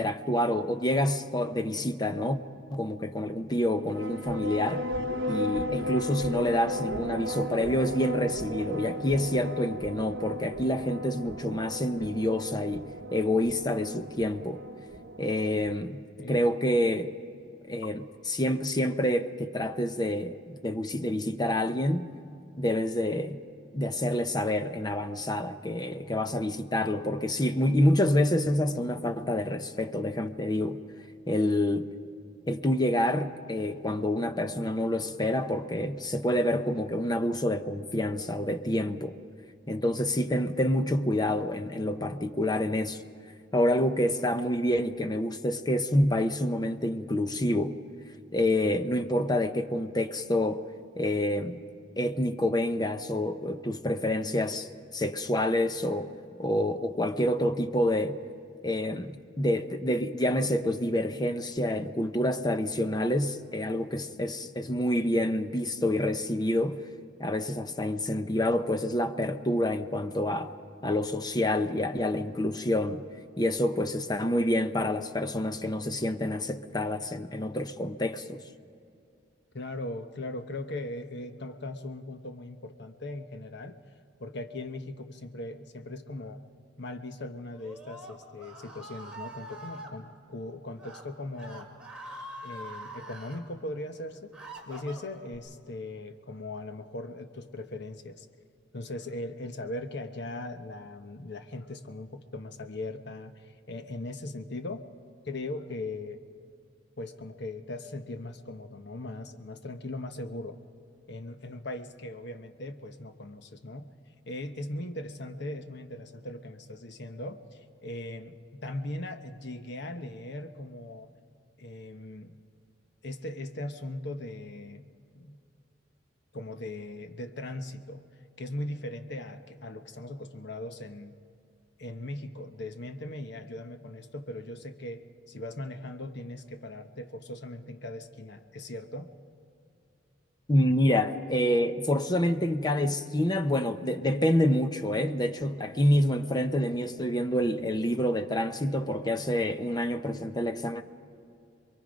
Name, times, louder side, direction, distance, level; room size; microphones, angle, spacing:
voice 1, 0.0-2.4 2.7-4.9 5.3-12.8 13.1-14.6 15.2-16.0 16.3-17.1 17.6-22.1 22.6-23.4 23.7-30.8 31.3-31.9 32.5-39.2 39.7-43.0 43.5-47.8 48.3-50.6 51.0-51.6 52.0-56.1 56.4-58.2 58.6-66.8 67.2-70.5 70.8-73.0 73.4-78.4 140.5-150.8, left 1 dB, 20° left, 0.8 m, -27 dB
sound 1, 3.8-15.7, equal, 65° right, 0.9 m, -35 dB
voice 2, 79.5-83.8 84.2-86.4 86.8-91.7 92.4-94.3 94.7-98.3 98.7-104.8 105.3-106.2 107.0-110.6 111.1-113.9 114.3-121.1 121.6-122.4 123.0-124.9 125.1-125.4 126.3-128.0 128.4-131.1 131.8-139.1, left 1 dB, 65° left, 1.0 m, -39 dB
Screaming, 87.5-89.9 90.7-91.0 91.3-93.4 94.0-95.4, right 1 dB, 5° right, 2.6 m, -44 dB
27.0 x 22.5 x 5.2 m
head